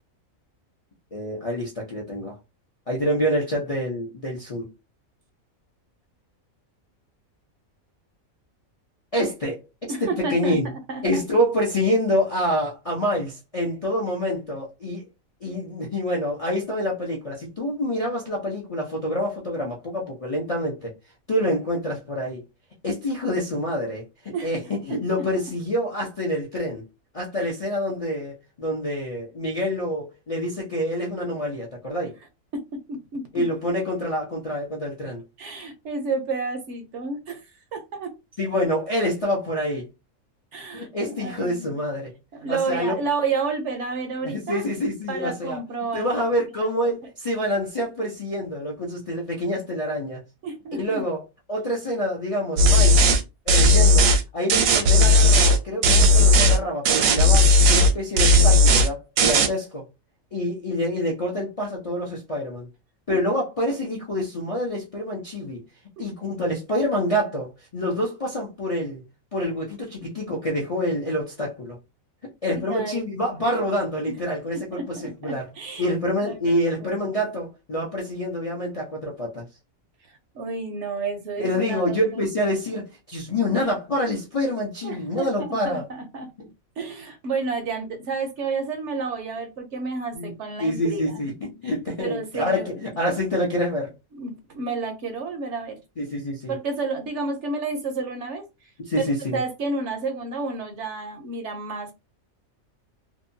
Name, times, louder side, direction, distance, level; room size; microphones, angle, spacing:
voice 1, 1.1-2.4 2.9-4.7 9.1-10.7 11.0-15.0 15.4-20.9 21.3-22.4 22.8-26.8 27.1-32.2 33.3-35.2 38.4-39.9 40.7-42.1 42.5-43.0 44.2-45.6 45.9-50.2 50.8-51.2 51.5-53.1 53.5-59.9 60.3-62.7 63.1-65.6 66.0-69.0 69.3-71.8 72.4-75.5 75.8-79.5 81.4-85.9 86.4-86.5 90.1-90.3 90.6-93.9 96.0-96.6 98.8-99.4, equal, 45° left, 0.4 m, -27 dB
voice 2, 9.9-10.6 10.9-11.2 24.3-24.5 24.9-25.0 32.5-33.4 35.4-37.4 37.7-38.1 40.5-41.8 42.3-44.6 45.1-46.9 50.4-51.0 72.6-73.0 73.4-73.6 74.1-74.2 74.5-75.9 76.2-76.3 76.8-77.0 80.3-82.2 84.8-86.3 86.8-91.3 92.0-92.7 94.2-95.8 96.5-98.5 99.0-99.1 99.3-101.9, right 4 dB, 65° right, 0.8 m, -30 dB
sound 1, 52.6-53.2 53.5-54.2 54.5-55.6 55.8-56.6 56.9-57.9 58.2-58.9 59.2-59.5, left 1 dB, 80° right, 1.0 m, -16 dB
2.7 x 2.2 x 2.6 m
omnidirectional pair, 1.5 m